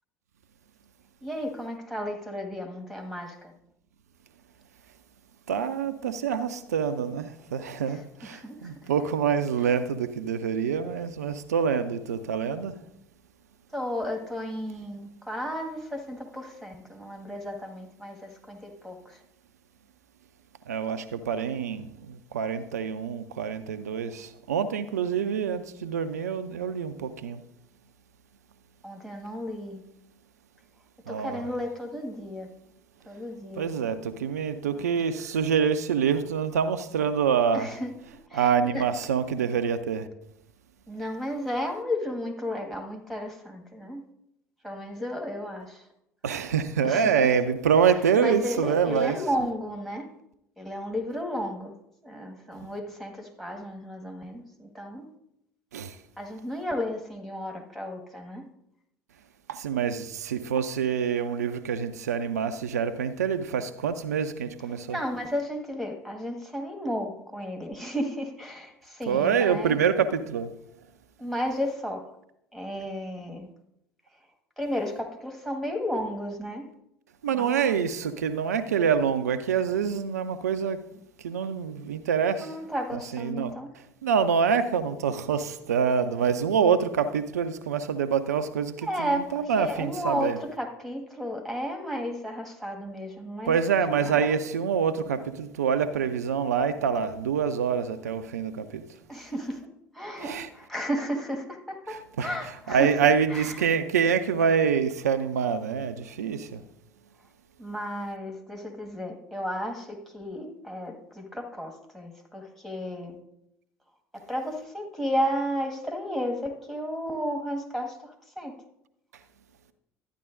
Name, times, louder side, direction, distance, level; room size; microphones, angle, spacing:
voice 1, 1.2-3.5 7.9-8.9 9.6-9.8 13.7-19.2 28.8-29.8 31.1-32.5 33.0-33.7 34.7-35.1 37.5-37.9 38.3-38.8 40.9-44.0 44.6-45.9 46.8-47.3 47.8-50.1 50.6-51.7 52.0-55.1 56.2-58.4 64.9-69.8 71.2-72.1 72.5-73.5 74.6-76.7 77.3-77.7 82.4-83.7 88.8-93.8 94.2-94.3 99.1-99.6 99.9-103.6 107.6-113.2 114.1-118.5, equal, ahead, 1.7 m, -33 dB
voice 2, 5.5-12.7 20.7-27.4 31.1-31.5 33.6-37.7 38.3-40.1 46.2-49.2 55.7-55.9 59.5-65.0 69.1-70.5 77.2-80.8 81.2-82.5 83.1-83.5 84.0-89.1 89.3-90.4 93.5-98.8 100.2-100.5 101.9-106.6, right 7 dB, 75° right, 0.4 m, -26 dB
12.0 x 9.8 x 2.6 m
figure-of-eight pair, 60°, 9 cm